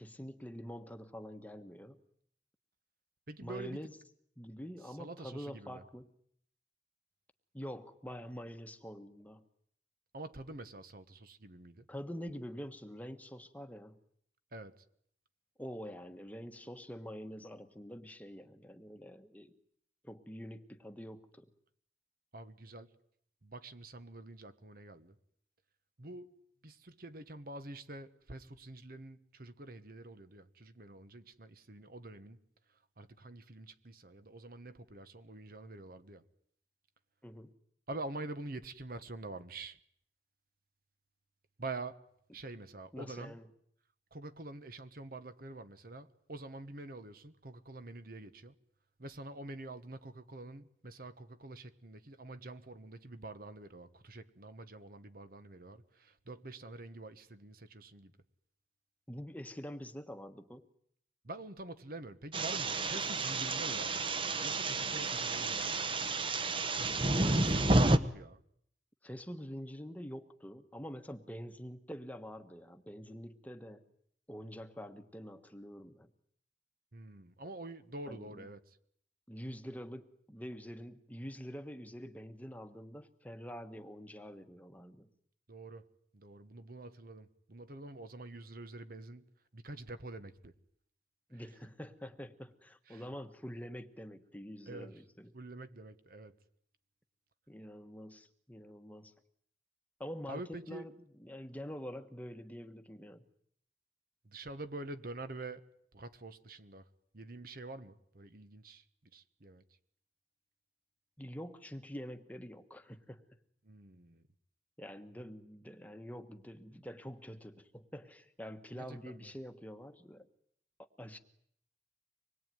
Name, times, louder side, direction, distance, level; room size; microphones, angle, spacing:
voice 1, 0.0-2.0 3.4-4.0 4.4-6.1 7.5-9.5 11.9-14.0 15.6-19.5 20.0-21.5 37.2-37.6 42.9-43.5 59.1-60.7 67.8-68.1 69.0-73.9 74.3-76.1 78.1-78.5 79.3-85.1 91.3-95.3 97.5-99.1 100.0-103.3 111.2-113.2 114.8-120.3 120.8-121.2, equal, 10° left, 1.3 m, -46 dB
voice 2, 3.3-3.8 5.0-5.8 10.1-11.9 14.5-14.8 22.3-22.9 23.4-25.2 26.0-26.4 26.6-32.4 33.0-36.2 37.9-39.8 41.6-42.0 42.3-43.4 44.1-48.5 49.0-58.1 61.2-64.1 64.4-65.9 67.2-68.4 76.9-78.8 85.5-85.8 86.1-89.3 89.5-90.5 91.3-91.4 92.9-93.1 94.7-94.9 95.3-96.3 100.3-100.9 104.2-105.6 105.9-106.8 107.1-108.8 109.1-109.6 113.6-114.2 118.8-119.3, right 2 dB, 55° right, 1.3 m, -46 dB
sound 1, 62.3-68.0, right 2 dB, 30° right, 1.0 m, -30 dB
25.5 x 21.0 x 9.2 m
head